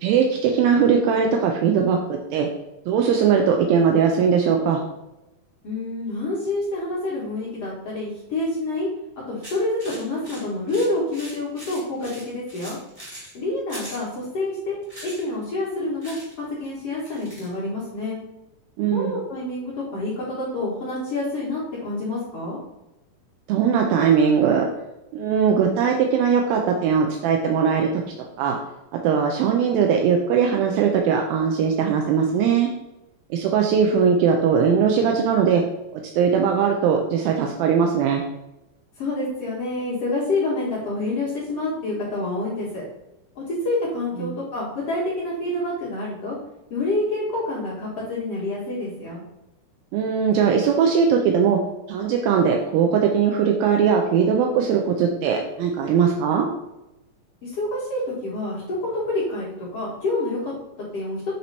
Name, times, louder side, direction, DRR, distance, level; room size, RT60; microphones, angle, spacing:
voice 1, 0.0-2.0 2.3-2.5 2.9-4.8 18.8-19.2 23.5-24.7 25.1-27.9 28.4-28.6 29.0-32.7 33.3-35.6 35.9-38.2 44.2-44.3 49.9-51.6 51.9-56.5, right 7 dB, 85° right, 2 dB, 2.4 m, -20 dB
voice 2, 5.6-8.9 9.3-12.8 13.3-18.2 18.9-22.6 39.0-42.8 43.4-46.4 46.7-49.2 57.4-60.5 60.9-61.2, left 2 dB, 50° left, -8 dB, 2.1 m, -27 dB
medicine bottle Handing, 9.4-13.3 13.7-14.0 14.8-15.2 16.0-16.3 16.6-16.7 17.0-17.5, right 1 dB, 35° right, 0.7 m, -40 dB
8.1 x 3.0 x 4.0 m, 0.95 s
omnidirectional pair, 4.2 m